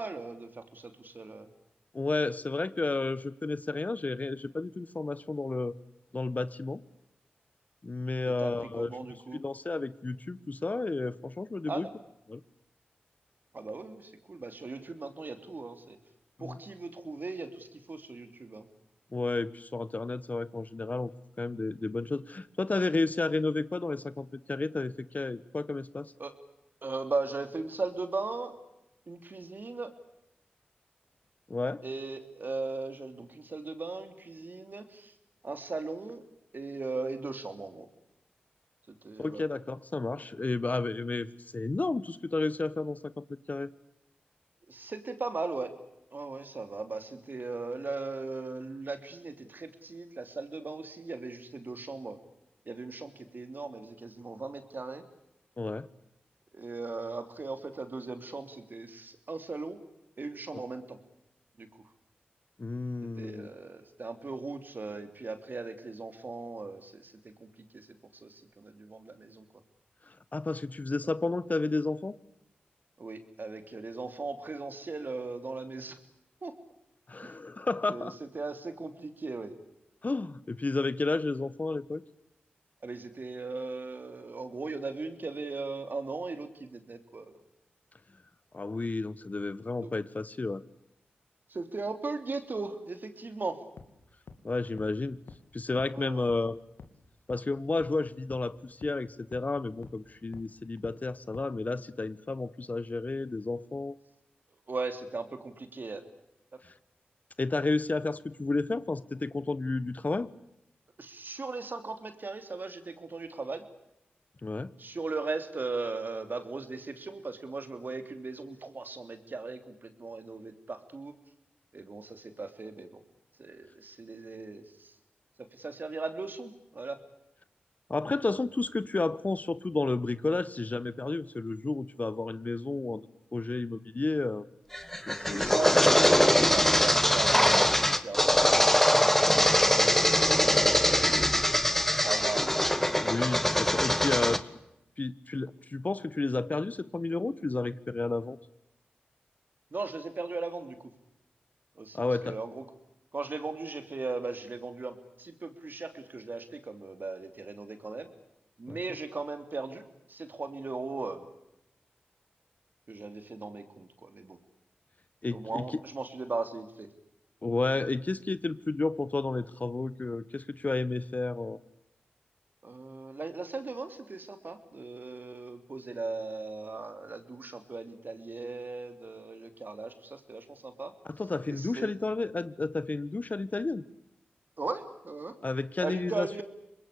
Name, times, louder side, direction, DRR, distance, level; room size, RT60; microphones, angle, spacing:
voice 1, 0.0-1.5 8.4-9.4 11.7-11.9 13.5-16.0 16.4-18.7 26.2-26.3 26.8-28.5 29.1-29.9 31.8-35.1 35.4-36.2 36.5-37.9 39.0-39.4 44.7-45.7 46.1-52.2 52.6-55.0 56.5-59.8 60.2-61.0 61.6-61.7 63.2-67.5 67.7-67.9 68.2-69.4 73.0-76.0 76.4-76.5 77.2-77.4 77.9-79.6 82.8-87.3 89.8-89.9 91.5-93.6 95.9-96.3 104.7-106.0 111.0-113.6 114.8-121.1 121.7-123.0 123.4-124.9 125.5-127.0 135.2-140.8 141.9-142.4 149.7-150.9 151.7-152.6 153.1-158.1 158.6-159.8 160.1-161.2 162.9-164.4 165.3-166.9 172.6-180.9 181.5-181.9 184.6-185.4 185.8-186.4, right 3 dB, 55° right, 8 dB, 3.3 m, -38 dB
voice 2, 1.9-5.8 6.1-6.8 7.8-8.9 9.3-11.9 12.3-12.4 16.4-16.6 19.1-21.1 21.4-26.1 31.5-31.8 39.2-43.7 55.6-55.9 60.5-60.6 62.6-63.5 70.1-72.2 77.1-78.1 80.0-82.0 88.5-90.6 94.4-95.2 95.5-96.6 97.3-104.0 106.6-106.7 107.4-110.3 114.4-114.7 127.9-134.5 135.1-135.6 143.0-144.4 145.0-148.4 151.9-152.4 158.7-158.8 165.2-165.8 167.4-171.6 181.1-183.8 185.4-186.4, left 3 dB, 40° left, 17 dB, 1.2 m, -32 dB
sound 1, 93.8-93.9 94.3-94.4 94.8-94.9 95.3-95.4 95.8-95.9 96.3-96.4 96.8-96.9 97.3-97.4 97.8-97.9 98.3-98.4 98.8-98.9 99.3-99.4 99.8-99.9 100.3-100.4 100.8-100.9 101.3-101.4, left 5 dB, 80° left, 2.5 m, -47 dB
sound 2, 134.7-144.4, equal, 10° left, 1.7 m, -23 dB
25.0 x 21.5 x 8.6 m, 0.86 s
cardioid pair, 40°, 4 cm